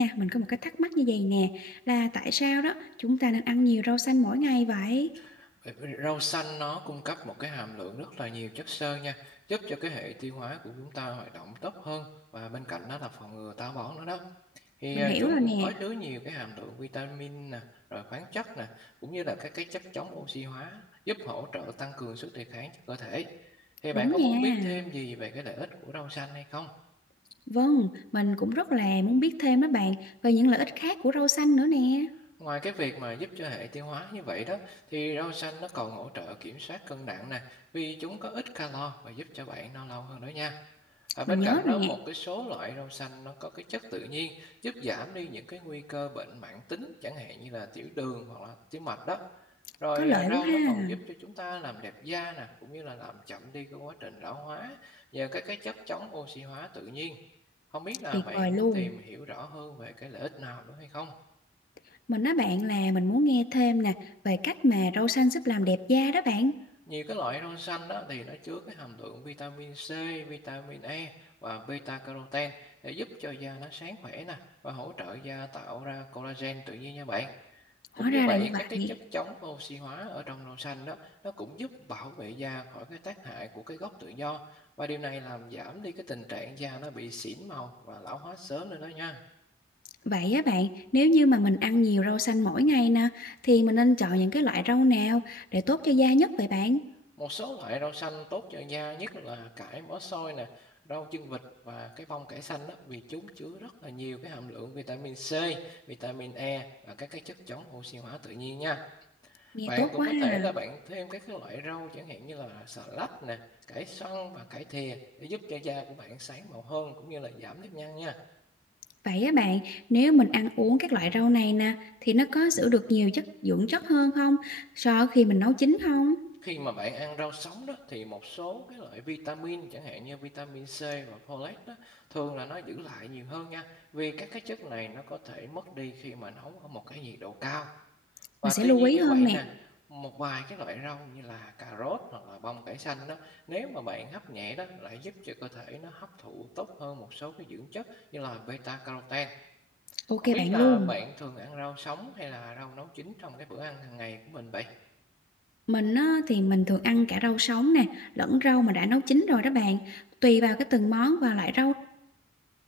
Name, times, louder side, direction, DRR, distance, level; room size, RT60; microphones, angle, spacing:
voice 1, 0.0-5.1 14.9-15.7 23.9-24.8 27.5-32.1 41.3-41.9 50.0-51.0 58.1-58.9 62.1-63.9 64.2-66.5 78.0-78.5 78.8-78.9 90.1-96.8 109.5-110.5 119.0-121.8 122.0-126.2 138.6-139.4 150.1-150.9 155.7-161.7, left 2 dB, 50° left, 8 dB, 1.2 m, -25 dB
voice 2, 5.1-12.1 12.3-14.2 14.6-26.7 32.4-40.6 40.8-49.2 49.8-57.2 57.7-61.1 66.9-89.2 97.2-101.4 101.6-108.8 109.2-113.4 113.7-118.2 126.4-137.7 138.4-139.5 139.9-149.3 150.2-154.7, left 1 dB, 20° left, -2 dB, 1.7 m, -38 dB
21.0 x 20.5 x 9.2 m, 0.79 s
head